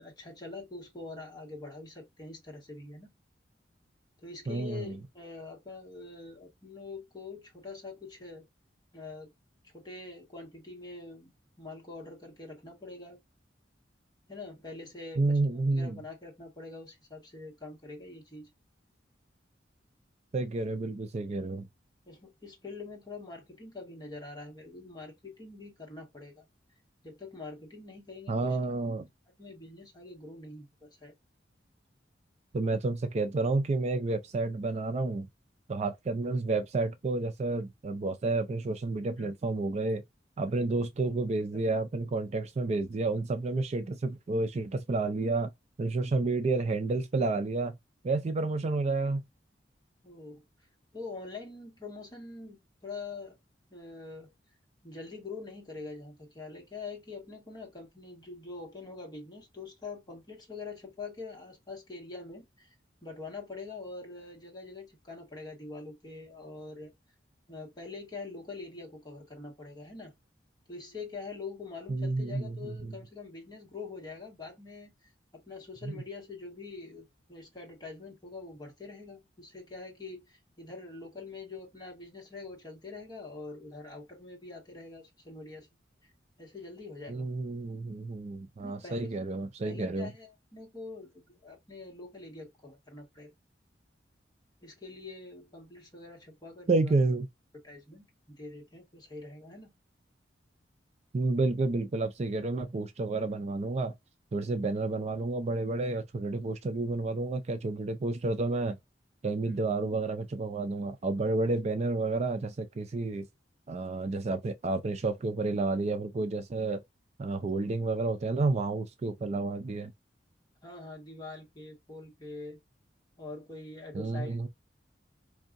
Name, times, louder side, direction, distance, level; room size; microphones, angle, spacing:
voice 1, 0.0-3.1 4.2-8.5 8.9-9.3 9.6-13.2 14.3-18.5 22.0-26.4 27.0-28.8 29.4-31.1 39.2-39.3 41.5-41.6 50.0-50.4 50.9-53.4 53.7-54.3 54.8-62.7 63.0-66.9 67.5-70.1 70.7-74.9 75.3-85.7 86.0-86.1 86.4-87.3 88.6-89.1 89.6-93.3 94.6-97.0 97.6-99.7 109.4-109.6 120.6-122.6 123.2-124.5, left 3 dB, 25° left, 1.5 m, -44 dB
voice 2, 4.5-5.0 15.2-16.0 20.3-21.7 28.3-29.1 32.5-35.3 35.7-40.0 40.4-45.5 45.8-47.8 48.0-49.2 71.9-73.0 75.8-76.0 87.1-90.1 96.7-97.3 101.1-103.9 104.3-108.8 109.2-113.3 113.7-116.8 117.2-119.9 123.9-124.5, right 3 dB, 35° right, 0.4 m, -30 dB
4.7 x 2.6 x 2.5 m
head